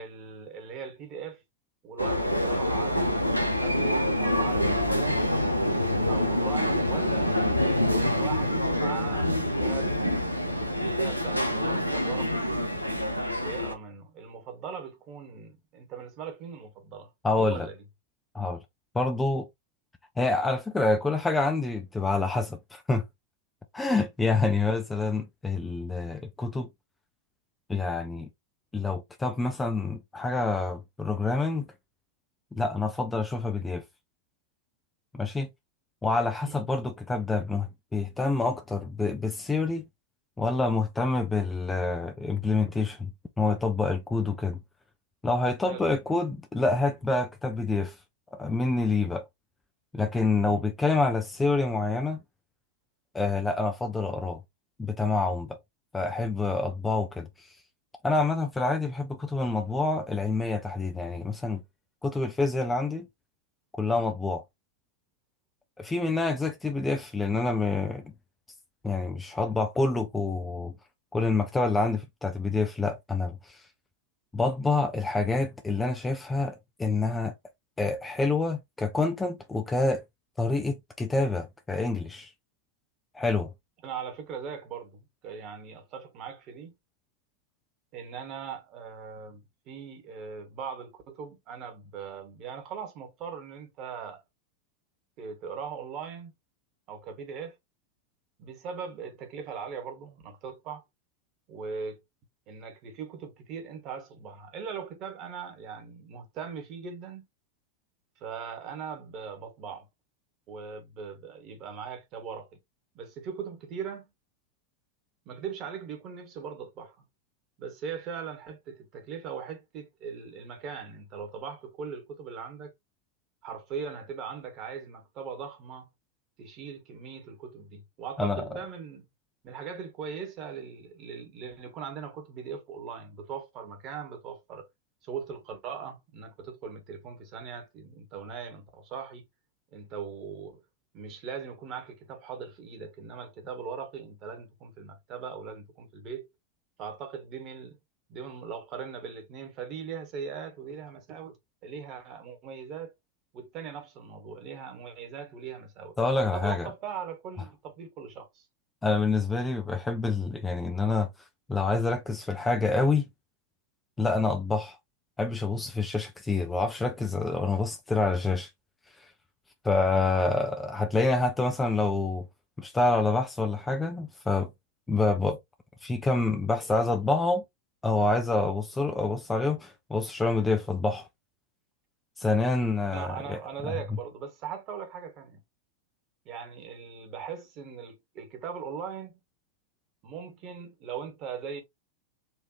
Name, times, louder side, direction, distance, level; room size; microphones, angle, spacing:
voice 1, 0.0-1.4 1.8-3.2 3.6-5.3 6.1-7.4 7.9-10.0 10.3-12.5 13.3-17.1 17.4-17.8 36.4-36.6 45.6-45.9 50.4-50.6 83.8-86.7 87.9-94.2 95.2-96.3 96.9-97.6 98.4-100.8 101.5-102.0 102.5-107.2 108.2-109.9 110.5-112.5 113.0-114.1 115.3-117.0 117.6-122.7 123.4-125.9 126.4-129.0 129.4-134.7 135.0-139.2 139.7-140.6 140.9-146.3 146.8-147.8 148.1-151.4 151.6-152.9 153.3-156.0 156.3-158.5 182.9-185.4 186.3-189.2 190.0-191.6, right 6 dB, 35° right, 1.8 m, -40 dB
sound 1, 2.0-13.7, left 1 dB, 90° left, 0.8 m, -26 dB
voice 2, 17.2-17.7 18.3-18.6 18.9-19.5 20.2-23.0 23.7-26.7 27.7-28.3 28.7-31.7 32.5-33.8 35.1-35.5 36.0-39.8 40.4-43.1 43.4-44.6 45.2-48.0 48.3-49.2 49.9-52.2 53.1-54.4 54.8-55.6 55.9-57.5 58.0-61.6 62.0-63.1 63.8-64.4 65.8-68.1 68.8-70.7 71.1-73.6 74.3-77.3 77.8-80.0 80.4-82.3 83.1-83.5 128.2-128.5 156.0-156.7 158.8-161.1 161.5-163.1 164.0-164.8 165.2-168.5 169.6-172.2 172.6-174.5 174.9-175.4 175.8-177.4 177.8-181.1 182.2-183.7, left 3 dB, 10° left, 0.7 m, -27 dB
4.6 x 2.9 x 2.9 m
figure-of-eight pair, 90°, 0 cm